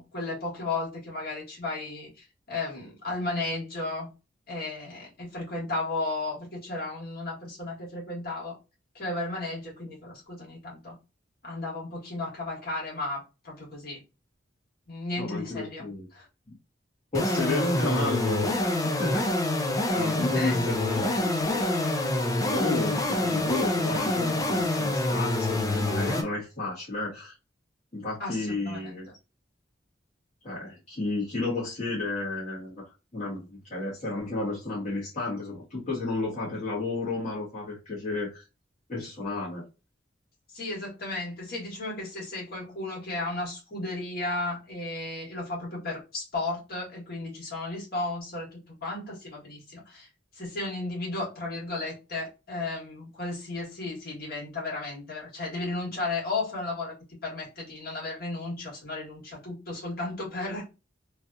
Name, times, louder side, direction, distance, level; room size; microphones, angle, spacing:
voice 1, 0.0-4.1 4.5-8.6 8.9-11.0 11.4-14.0 14.9-15.9 16.1-16.3 19.9-20.7 23.0-23.1 28.2-28.9 40.5-50.1 50.3-60.7, left 2 dB, 55° left, 1.7 m, -34 dB
voice 2, 15.2-16.1 16.5-16.6 17.1-18.7 19.0-19.4 19.9-22.0 22.4-27.3 27.9-29.1 30.4-38.4 38.9-39.6, left 2 dB, 40° left, 1.3 m, -32 dB
sound 1, 17.1-26.2, left 1 dB, 20° left, 0.5 m, -26 dB
3.2 x 2.4 x 2.7 m
head